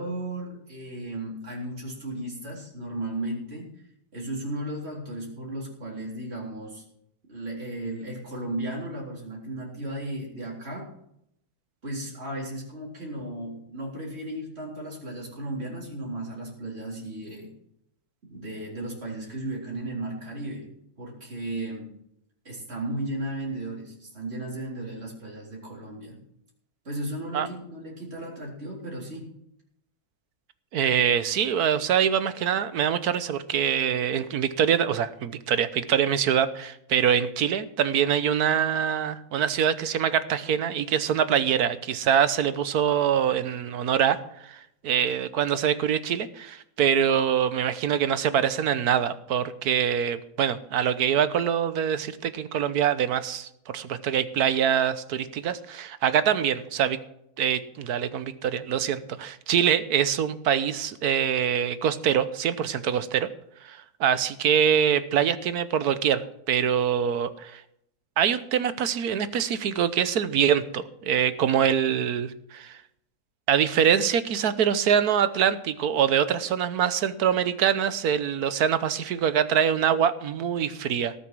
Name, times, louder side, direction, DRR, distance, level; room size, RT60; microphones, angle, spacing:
voice 1, 0.0-3.7 4.1-6.8 7.3-10.9 11.8-17.5 18.2-20.6 21.0-21.9 22.4-26.2 26.8-29.3, right 1 dB, 40° right, -3 dB, 4.1 m, -35 dB
voice 2, 30.7-57.0 57.4-63.3 63.6-67.6 68.2-72.8 73.5-81.1, right 8 dB, 85° right, 13 dB, 1.4 m, -24 dB
18.5 x 7.1 x 6.1 m, 0.75 s
omnidirectional pair, 1.6 m